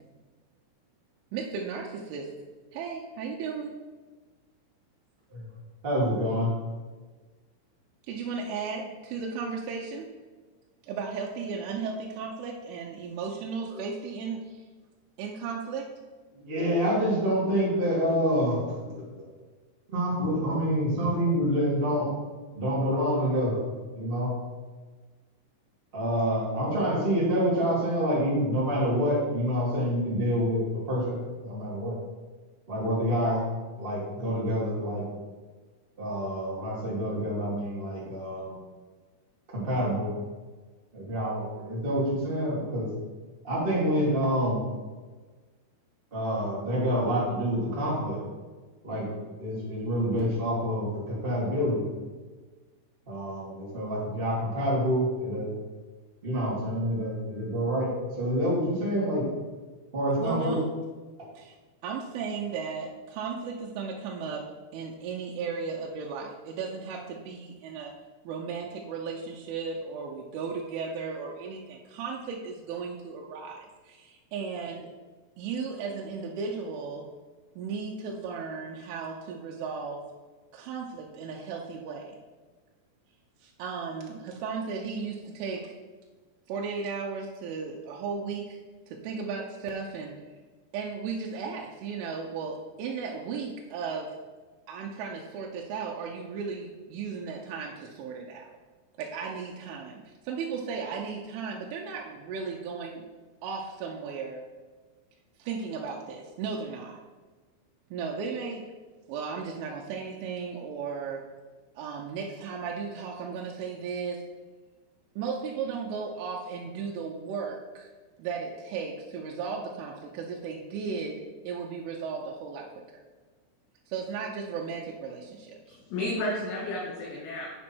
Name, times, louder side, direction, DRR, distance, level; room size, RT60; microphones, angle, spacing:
voice 1, 1.3-2.3 2.7-3.7 8.1-10.1 10.9-14.6 15.2-15.9 60.2-60.7 61.4-61.6 61.8-64.4 64.7-67.9 68.2-74.9 75.4-77.1 77.6-80.0 80.5-82.2 83.4-85.8 86.5-88.6 88.9-90.2 90.7-94.1 94.7-98.5 99.0-103.0 103.4-104.4 105.4-107.0 107.9-108.6 109.1-111.2 111.8-114.2 115.2-117.9 118.2-121.2 121.4-122.7 123.9-125.6, right 5 dB, 80° right, -1 dB, 3.0 m, -35 dB
voice 2, 5.8-6.5 13.7-13.8 16.3-19.2 19.9-22.1 22.5-23.6 23.9-24.3 25.9-31.9 32.7-33.4 33.8-35.0 36.0-38.6 39.5-40.1 40.9-42.9 43.4-44.6 46.1-48.2 48.8-49.0 49.4-51.8 53.0-55.5 56.2-57.9 58.2-59.2 59.9-60.5, equal, 30° right, -7 dB, 1.1 m, -27 dB
voice 3, 125.7-127.5, left 1 dB, 75° left, -5 dB, 4.2 m, -32 dB
8.7 x 6.1 x 4.4 m, 1.4 s
omnidirectional pair, 5.9 m